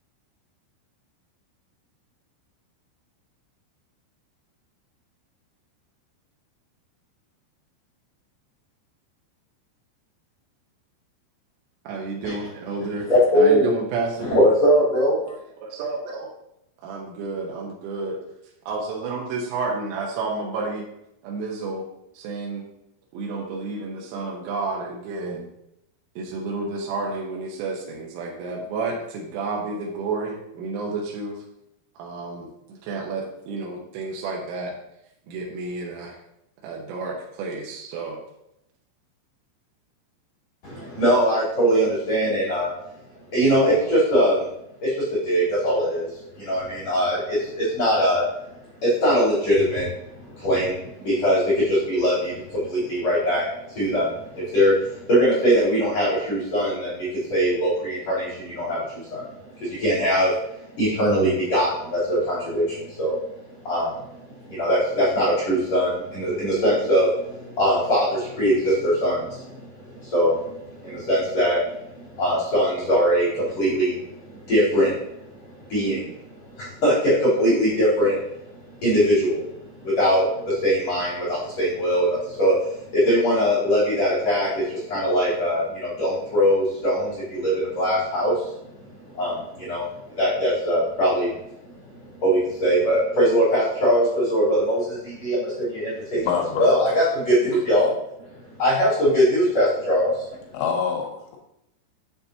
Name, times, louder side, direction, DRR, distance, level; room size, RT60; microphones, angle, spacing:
voice 1, 11.9-13.1 13.4-14.3 15.6-16.3 16.8-18.2 18.7-20.9 21.2-21.9 22.2-22.6 23.1-25.5 26.2-31.4 32.0-34.8 35.3-36.2 36.6-38.2, right 3 dB, 90° right, -2 dB, 3.7 m, -30 dB
voice 2, 13.1-13.6 14.3-15.3 40.6-42.7 43.3-44.4 44.8-45.0 45.2-46.1 46.4-48.2 48.8-49.9 50.3-59.3 59.6-60.4 60.8-63.2 63.6-64.1 64.5-74.2 74.5-75.0 75.7-76.1 76.6-78.2 78.8-79.4 79.8-88.5 89.1-89.9 90.1-91.3 92.2-96.3 96.6-97.9 98.6-100.2, equal, 40° left, -10 dB, 3.9 m, -21 dB
voice 3, 96.2-96.9 100.5-101.4, left 6 dB, 85° left, 0 dB, 3.6 m, -25 dB
8.5 x 6.9 x 2.8 m, 0.82 s
omnidirectional pair, 5.6 m